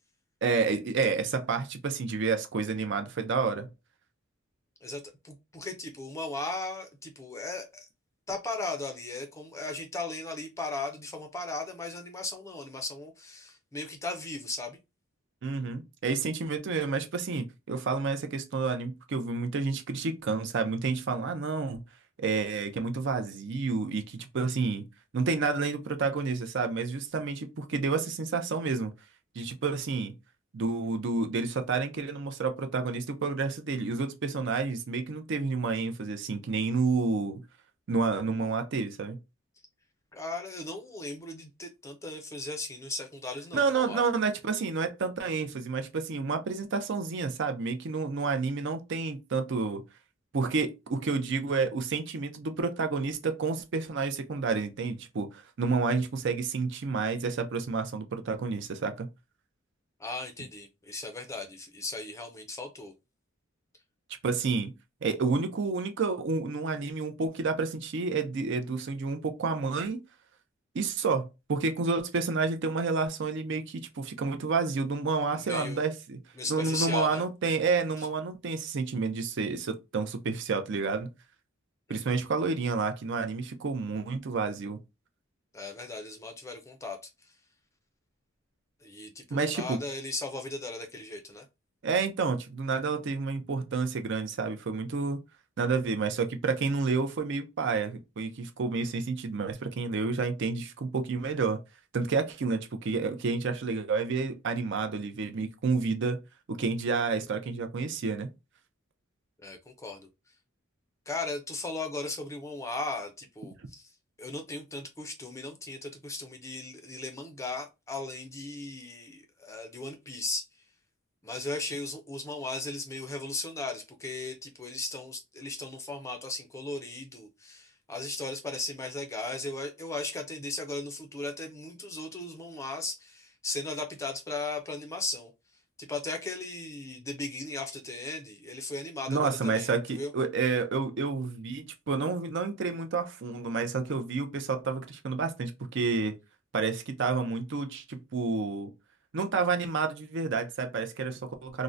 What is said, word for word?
É, é, essa parte, tipo assim, de ver as coisas animadas foi da hora. Exato. Por- Porque, tipo, o manhwa, tipo, é, tá parado ali. É como a gente tá lendo ali parado, de forma parada, mas a animação não. A animação meio que tá vivo, sabe? Uhum. É esse sentimento mesmo, mas tipo assim, eu falo mais essa questão do anime porque eu vi muita gente criticando, sabe? Muita gente falando, ah, não, é, que é muito vazio e que, tipo assim, não tem nada além do protagonista, sabe? Mas justamente porque deu essa sensação mesmo, de tipo assim, do, do deles só estarem querendo mostrar o protagonista e o progresso dele. E os outros personagens meio que não teve nenhuma ênfase, assim, que nem no, no, no mangá teve, sabe? Cara, eu não lembro de ter tanta ênfase assim nos secundários, não, Não, no não, manhwa. não, não é tipo assim, não é tanta ênfase, mas tipo assim, uma apresentaçãozinha, sabe? Meio que no, no anime não tem tanto. Porque o que eu digo é o sentimento do protagonista com os personagens secundários, entende? Tipo, no mangá a gente consegue sentir mais essa aproximação do protagonista, saca? Ah, entendi. Isso é verdade. Isso aí realmente faltou. Tipo assim, é, o único, única, um, num anime um pouco que dá pra sentir é, de, é do Sun um pouco com a mãe. Isso só. Porque com os outros personagens tem uma relação ali meio que, tipo, fica muito vazio. No manhwa, sei lá, não dá Meio, esse... meio No, no, no superficial, manhwa né? não tem... É, no manhwa não tem esse sentimento de ser, ser tão superficial, tá ligado? Principalmente com a loirinha lá, que no anime ficou muito vazio. É verdade, eles mal tiveram contato. E, tipo, do Mas, nada tipo, ele salvou a vida dela daquele jeito, né? é, então, tipo, do nada ela teve uma importância grande, sabe? Foi muito nada a ver. Mas só que pra quem não leu foi meio paia. Foi que ficou meio sem sentido. Mas pra quem leu já entende e fica um pouquinho melhor. Tanto que é aquilo, né? Tipo, o que, o que a gente acha legal é ver animado ali, ver meio que com vida o que a gente já, a história que a gente já conhecia, né? É, concordo. Cara, tu falou agora sobre o manhwa, tipo, eu não tenho tanto costume, não tinha tanto costume de, de ler mangá além de, eh, de One Piece. Mas eu achei os, os manhwas eles meio revolucionários, porque tipo, eles estão eles estão num formato assim colorido, as histórias parecem mais legais. Eu, a- eu acho que a tendência agora no futuro é ter muitos outros manhwas sendo adaptados para para animação. Tipo, até aquele The Beginning After the End, ele foi animado agora Nossa, mas também, só tu que viu? é, eu, eu vi, tipo, eu não, vi- não entrei muito a fundo, mas só que eu vi o pessoal tava criticando bastante, porque parece que tava muito, tipo, não tava animado de verdade, sabe? Parece que era só colocar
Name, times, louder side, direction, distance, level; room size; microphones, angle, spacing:
voice 1, 0.4-3.7 15.4-21.8 22.2-24.9 25.1-28.9 29.4-30.1 30.5-37.4 37.9-39.2 43.5-49.8 50.3-59.1 64.2-64.7 65.0-70.0 70.7-76.2 76.5-81.1 81.9-84.8 89.3-89.8 91.8-95.2 95.6-101.6 101.9-106.2 106.5-108.3 139.1-146.2 146.5-148.7 149.1-151.6, right 4 dB, 60° right, 0.5 m, -30 dB
voice 2, 4.8-7.9 8.3-14.8 40.1-44.0 60.0-62.9 75.3-75.9 76.4-77.2 78.0-78.1 81.9-82.0 85.5-87.0 88.8-91.5 109.4-110.1 111.1-113.8 114.2-120.4 121.2-135.3 135.8-140.1, left 2 dB, 15° left, 0.4 m, -37 dB
3.6 x 2.1 x 2.5 m
head